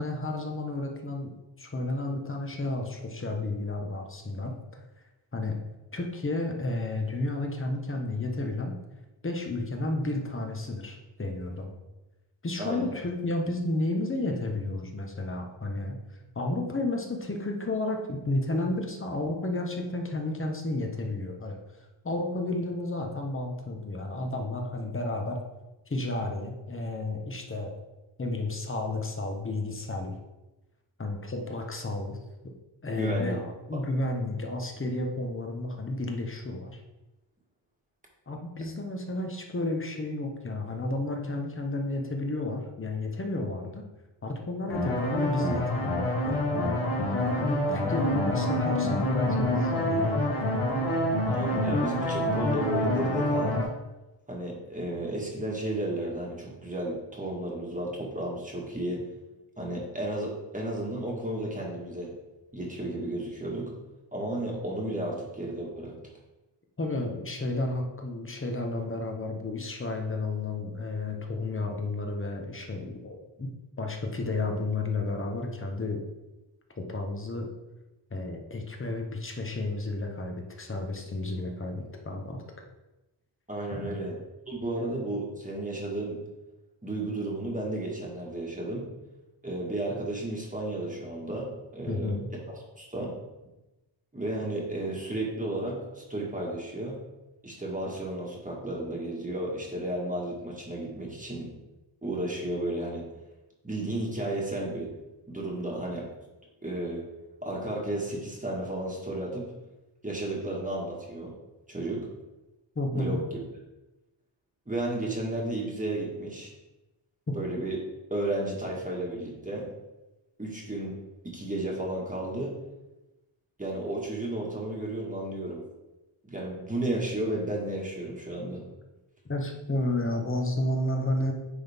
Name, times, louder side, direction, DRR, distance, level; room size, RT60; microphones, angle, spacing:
voice 1, 0.0-4.5 5.3-5.6 5.9-8.8 9.2-11.7 12.4-16.0 16.3-21.6 22.0-25.4 25.9-27.7 28.2-30.1 31.0-32.2 32.8-36.8 38.3-43.9 44.2-46.8 47.4-50.2 66.8-76.0 76.8-77.5 78.1-82.4 83.7-84.0 91.9-92.3 96.4-96.6 112.7-113.2 129.3-131.3, left 2 dB, 25° left, 2 dB, 1.2 m, -32 dB
voice 2, 12.6-12.9 33.0-33.4 51.3-53.6 54.3-59.0 59.6-62.1 62.5-63.7 64.1-65.9 83.5-84.2 84.5-86.2 86.8-88.9 89.4-92.1 92.8-93.1 94.1-97.0 97.4-101.5 102.0-103.1 103.6-104.9 105.3-106.1 106.6-107.0 107.4-109.5 110.0-111.3 111.7-112.1 112.9-113.4 114.7-116.5 117.3-117.8 118.1-119.7 120.4-121.0 121.2-122.5 123.6-125.6 126.2-128.6, right 1 dB, 15° right, -3 dB, 1.7 m, -33 dB
sound 1, 44.7-53.6, left 1 dB, 80° left, 1.8 m, -27 dB
9.8 x 3.9 x 3.6 m, 1.0 s
wide cardioid pair, 95°, 47 cm